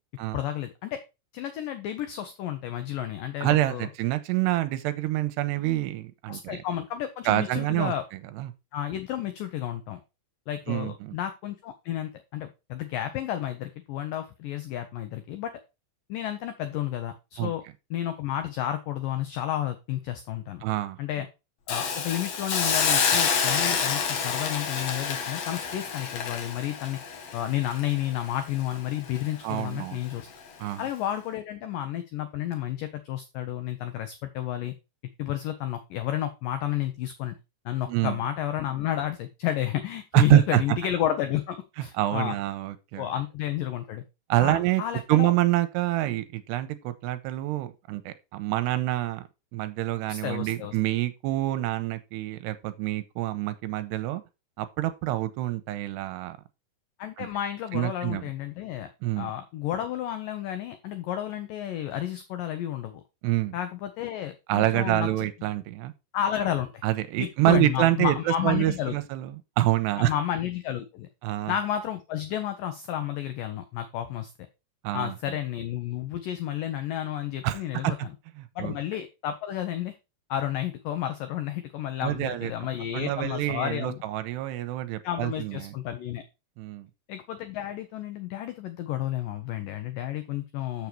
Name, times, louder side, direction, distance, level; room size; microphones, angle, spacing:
voice 1, 0.3-1.0 1.3-3.9 6.3-8.0 8.7-10.0 10.5-15.5 16.1-17.6 17.9-20.6 21.0-21.3 21.7-27.0 27.3-30.3 30.8-34.7 35.2-37.3 37.7-42.4 43.0-44.0 44.4-45.3 50.1-50.8 57.0-58.9 59.2-63.0 63.5-65.3 66.1-66.8 67.2-69.0 70.0-71.1 71.5-74.3 74.9-78.1 78.6-79.9 80.3-84.0 85.0-86.2 87.1-90.9, left 11 dB, 85° left, 1.9 m, -31 dB
voice 2, 3.4-6.6 7.3-7.9 8.3-8.5 10.7-11.2 17.4-17.5 20.6-21.0 29.4-30.0 30.6-30.8 37.9-38.2 40.1-40.6 41.9-43.1 44.3-44.8 45.1-49.3 49.5-54.2 54.6-56.4 57.2-57.3 57.7-58.3 59.0-59.3 63.2-63.5 64.5-65.9 66.8-70.1 71.2-71.5 74.8-75.1 77.4-77.9 78.4-78.8 82.0-82.5 82.9-85.7 86.6-86.9, right 15 dB, 85° right, 2.7 m, -26 dB
Hiss, 21.7-28.7 29.1-29.3, left 6 dB, 60° left, 1.8 m, -28 dB
7.2 x 6.5 x 4.5 m
omnidirectional pair, 4.9 m